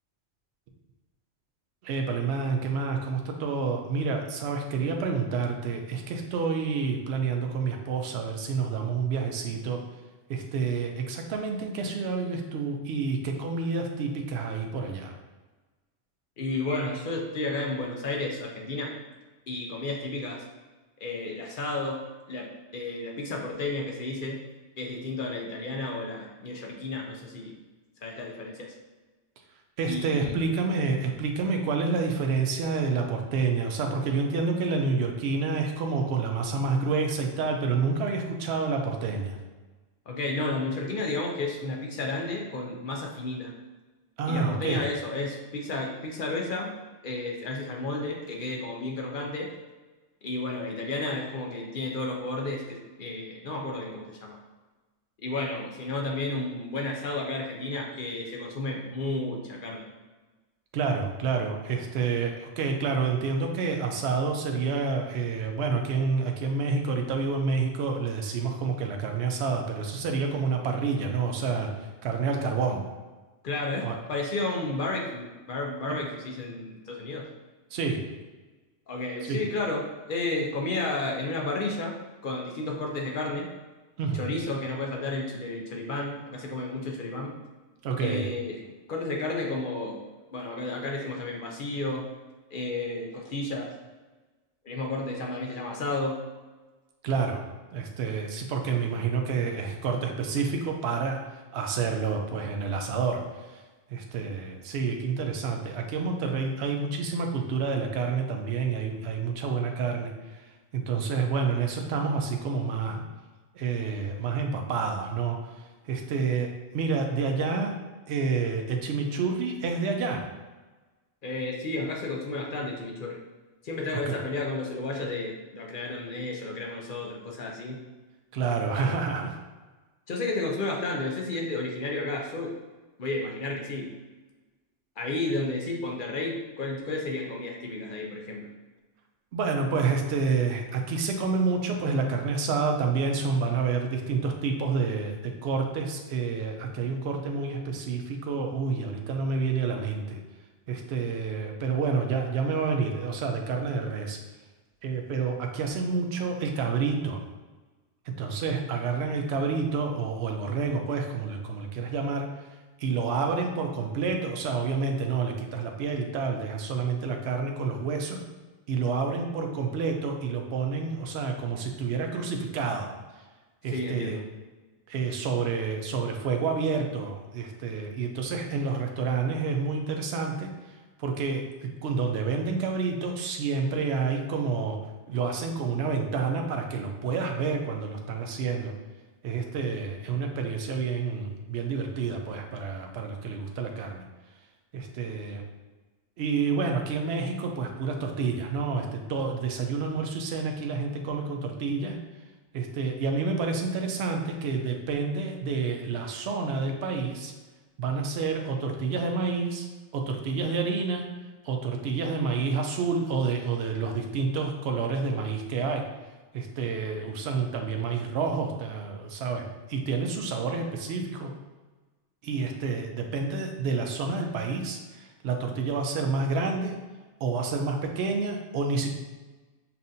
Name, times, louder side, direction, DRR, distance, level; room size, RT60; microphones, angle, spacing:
voice 1, 1.8-9.8 10.3-15.1 29.8-39.4 44.2-44.9 60.7-72.8 73.8-74.0 77.7-78.0 79.3-79.4 84.0-84.3 87.8-88.2 97.0-97.4 97.7-103.6 103.9-110.4 110.7-113.0 113.5-117.7 118.1-120.2 123.9-124.2 128.3-129.3 139.3-150.2 150.7-154.2 154.8-157.2 158.1-162.5 162.8-168.2 168.7-172.9 173.6-174.2 174.9-180.5 181.0-184.8 185.1-188.7 189.2-194.0 194.7-195.4 196.2-202.0 202.5-207.3 207.8-209.7 209.9-211.0 211.4-215.8 216.3-221.3 222.2-226.7 227.2-228.9, right 5 dB, 65° right, 3 dB, 0.8 m, -29 dB
voice 2, 16.4-18.9 19.5-20.4 21.0-22.0 22.3-24.4 24.8-27.6 28.0-28.7 29.9-30.4 40.1-43.5 44.3-46.8 47.0-49.5 50.2-54.4 55.2-59.9 73.4-77.3 78.9-81.9 82.2-83.5 84.1-87.3 88.0-88.6 88.9-90.0 90.3-92.1 92.5-93.7 94.6-96.2 121.2-123.2 123.6-127.8 128.8-128.9 130.1-132.5 133.0-133.9 135.0-138.5 173.7-174.2, left 2 dB, 55° left, 0 dB, 0.7 m, -32 dB
5.5 x 2.5 x 2.7 m, 1.2 s
omnidirectional pair, 1.2 m